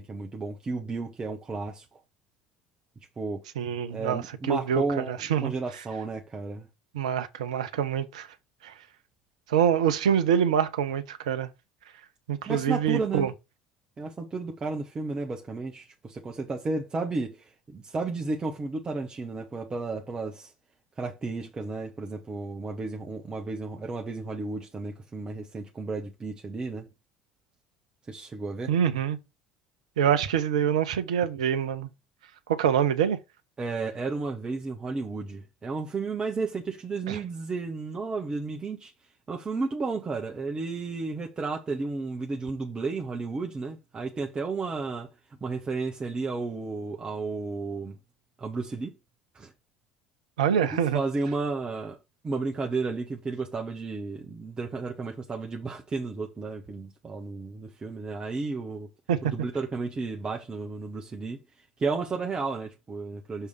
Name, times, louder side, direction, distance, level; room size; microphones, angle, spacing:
voice 1, 0.0-1.8 3.2-3.4 3.9-6.7 12.4-13.3 14.0-20.5 21.0-26.9 28.1-28.7 33.6-38.9 39.3-45.1 45.4-48.0 48.4-48.9 49.3-49.5 50.6-52.0 52.2-58.9 59.2-61.4 61.8-63.5, right 3 dB, 25° right, 1.2 m, -33 dB
voice 2, 3.6-5.5 6.9-8.3 8.6-8.7 9.5-11.5 12.3-13.3 28.7-29.2 30.0-31.9 32.5-33.2 37.1-37.2 50.4-51.0 59.1-59.2, right 8 dB, 70° right, 0.7 m, -25 dB
6.7 x 3.4 x 6.1 m
figure-of-eight pair, 65°, 4 cm